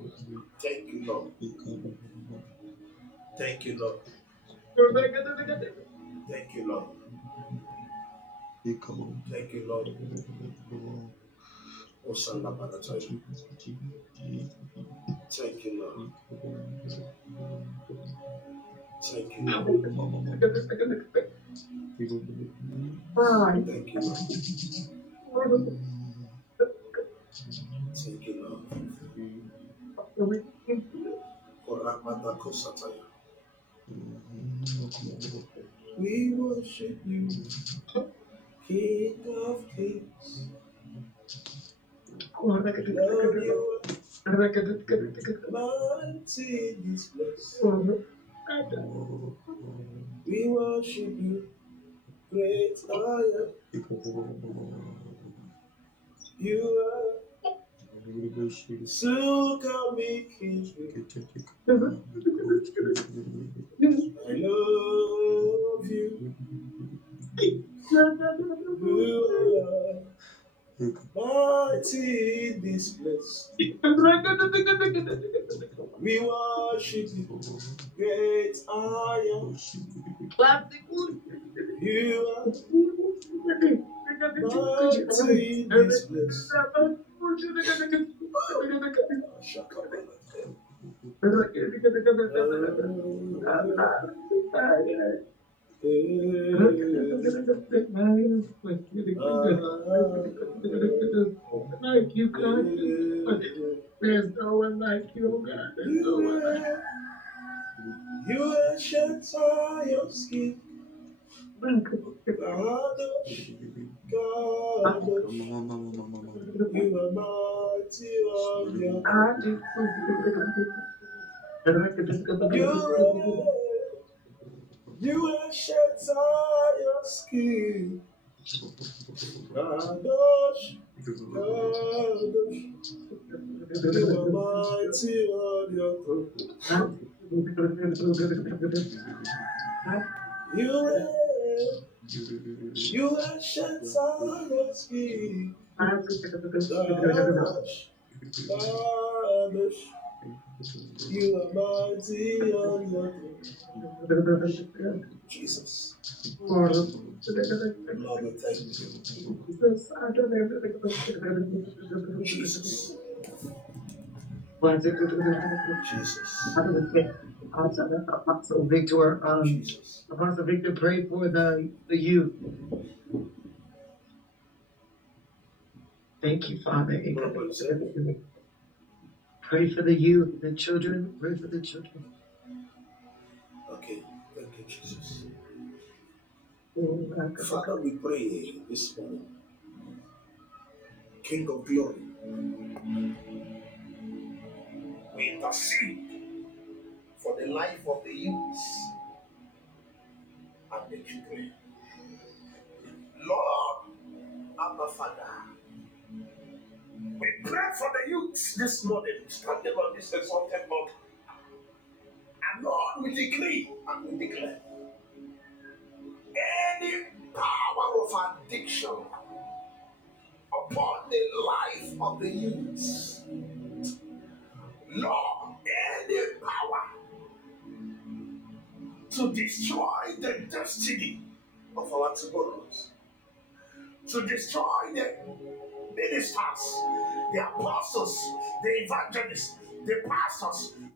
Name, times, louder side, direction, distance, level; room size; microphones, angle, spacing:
voice 1, 0.2-4.0 4.4-4.8 6.0-8.5 8.8-8.9 9.3-10.8 11.7-19.7 21.5-25.5 26.0-26.2 27.5-30.0 31.1-33.1 34.8-37.9 38.6-41.3 42.9-43.8 45.5-47.6 48.3-48.7 49.6-52.0 52.3-53.5 54.1-54.3 55.2-55.6 56.4-57.2 58.4-58.5 58.8-61.3 64.2-67.2 67.9-68.0 68.8-70.0 71.1-73.6 75.9-77.4 77.9-79.5 80.0-80.4 81.0-81.2 81.8-82.7 83.3-84.1 84.4-86.5 86.8-86.9 87.4-87.9 88.3-88.8 89.4-90.5 92.3-93.9 95.8-97.4 99.2-101.2 101.7-101.8 102.3-103.8 105.8-111.6 112.4-115.5 116.4-121.7 122.5-124.0 125.0-128.0 129.1-136.3 136.6-136.9 139.0-142.1 142.9-145.7 146.7-147.8 148.5-150.5 151.1-154.1 155.3-155.9 156.5-156.8 157.3-158.9 160.9-161.1 162.2-164.6 164.9-167.1 167.5-167.6 169.4-170.0 172.4-174.0 177.1-177.8 178.9-179.0 181.7-186.1 187.4-232.9 233.6-240.9, equal, 10° left, 0.9 m, -31 dB
voice 2, 1.4-2.4 8.6-9.3 10.0-11.1 11.4-11.8 13.1-13.2 13.6-14.5 14.8-15.2 16.0-17.1 17.4-17.8 18.0-18.1 19.4-19.5 19.8-20.4 22.0-23.4 24.0-24.9 25.8-26.3 27.3-28.2 29.2-29.5 33.9-35.4 37.3-37.8 40.4-40.5 41.3-41.7 42.1-42.3 48.7-49.3 49.6-50.2 53.9-55.3 57.9-58.9 61.1-61.2 62.8-63.5 66.2-66.3 67.2-67.4 70.8-70.9 75.5-75.6 77.3-77.9 79.4-79.7 80.2-80.3 86.3-86.4 107.8-107.9 113.6-113.9 115.2-116.4 118.6-119.0 124.9-125.0 128.5-129.5 131.1-132.0 133.7-134.0 134.6-134.7 137.9-138.3 138.6-139.4 142.1-143.3 143.8-143.9 144.2-144.3 146.1-146.2 146.6-146.7 148.3-148.8 150.2-151.3 153.4-153.6 154.5-155.0 156.0-156.3 156.7-157.6 158.5-159.3, equal, 70° left, 1.3 m, -38 dB
voice 3, 4.8-5.7 19.5-19.8 20.4-21.0 23.2-23.7 25.2-25.6 26.9-27.0 30.2-30.4 30.7-31.1 37.9-38.0 42.3-42.9 43.2-43.4 44.3-45.5 47.6-48.0 48.5-48.9 49.5-49.6 61.7-61.9 62.4-62.9 63.8-64.4 67.4-67.5 67.9-69.6 73.8-75.4 75.8-75.9 80.4-80.6 80.9-81.7 82.7-83.8 84.1-85.4 85.7-86.0 86.5-86.9 87.2-88.0 88.6-89.2 91.2-92.9 93.4-95.2 96.5-99.5 99.9-100.0 100.7-102.9 103.3-103.4 104.0-106.4 111.6-111.8 114.8-114.9 116.3-116.8 119.0-120.7 121.6-123.3 128.5-128.6 133.6-134.4 134.8-135.0 136.7-136.9 137.3-138.8 139.8-140.0 142.8-142.9 145.8-146.1 146.5-146.7 147.0-147.5 153.8-155.0 156.4-156.8 157.3-158.1 159.6-161.6 161.9-162.3 164.6-165.6 166.6-167.1 167.5-169.6 170.1-172.3 176.2-177.1 177.7-178.1 179.4-182.0 186.8-187.6, equal, 90° left, 1.7 m, -25 dB
4.8 x 2.7 x 2.8 m
head